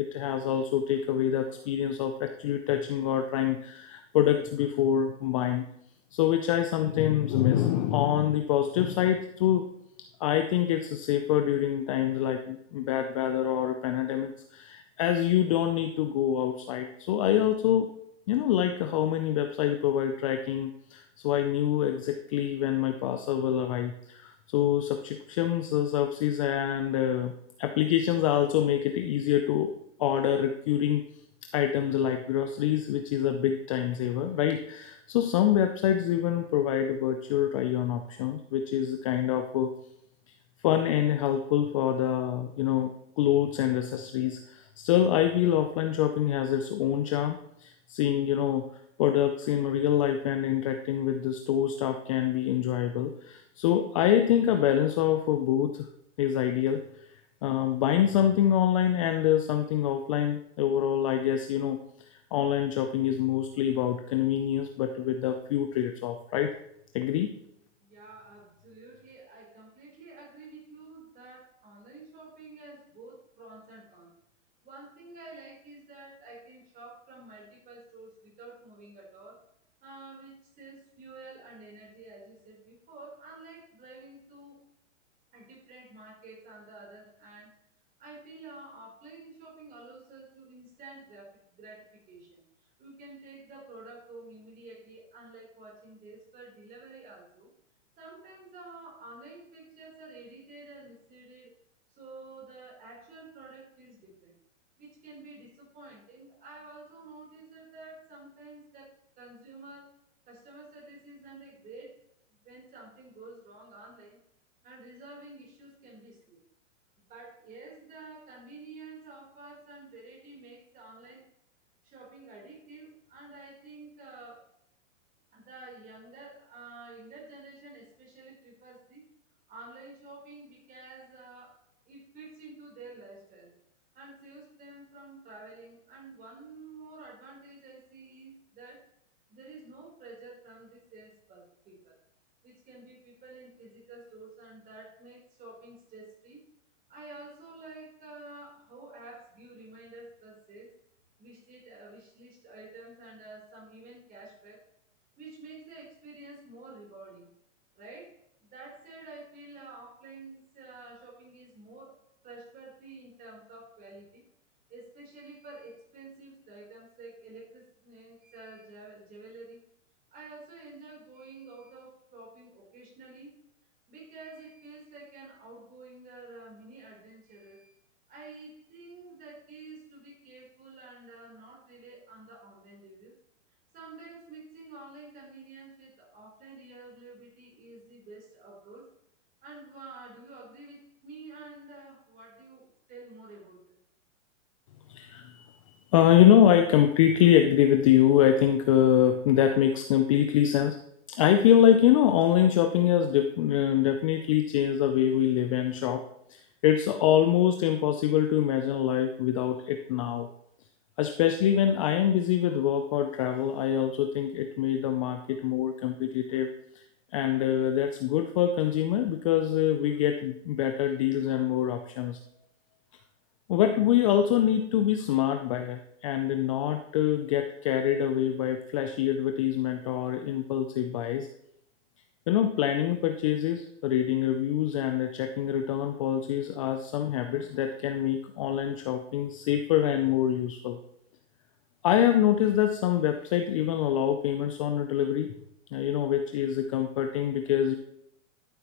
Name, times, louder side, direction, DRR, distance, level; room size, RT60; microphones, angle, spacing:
voice 1, 0.0-5.7 6.1-9.7 10.2-17.9 18.3-27.3 27.6-29.7 30.0-31.0 31.5-39.7 40.6-48.6 49.0-55.9 56.2-56.8 57.4-61.8 62.1-66.5 66.9-67.3 194.9-195.6 195.9-200.8 201.1-206.0 206.3-210.3 211.0-216.5 216.7-216.8 217.1-222.2 223.5-231.3 232.3-240.8 241.8-245.3 245.7-247.7, left 11 dB, 30° left, 7 dB, 0.4 m, -25 dB
voice 2, 67.8-74.1 74.6-79.4 79.8-84.6 85.3-87.6 88.0-92.4 92.8-97.5 98.0-101.5 101.9-104.4 104.8-109.9 110.3-112.0 112.3-114.2 114.6-116.4 117.0-121.3 121.8-124.5 125.3-129.1 129.5-133.5 133.9-138.9 139.3-142.0 142.4-146.4 146.9-150.7 151.2-154.7 155.2-157.3 157.7-164.3 164.7-169.6 170.1-173.3 173.9-177.7 178.1-183.2 183.7-188.9 189.4-193.8, right 3 dB, 20° right, -1 dB, 3.6 m, -49 dB
12.5 x 7.1 x 3.0 m, 0.75 s
hypercardioid pair, 140°, 38 cm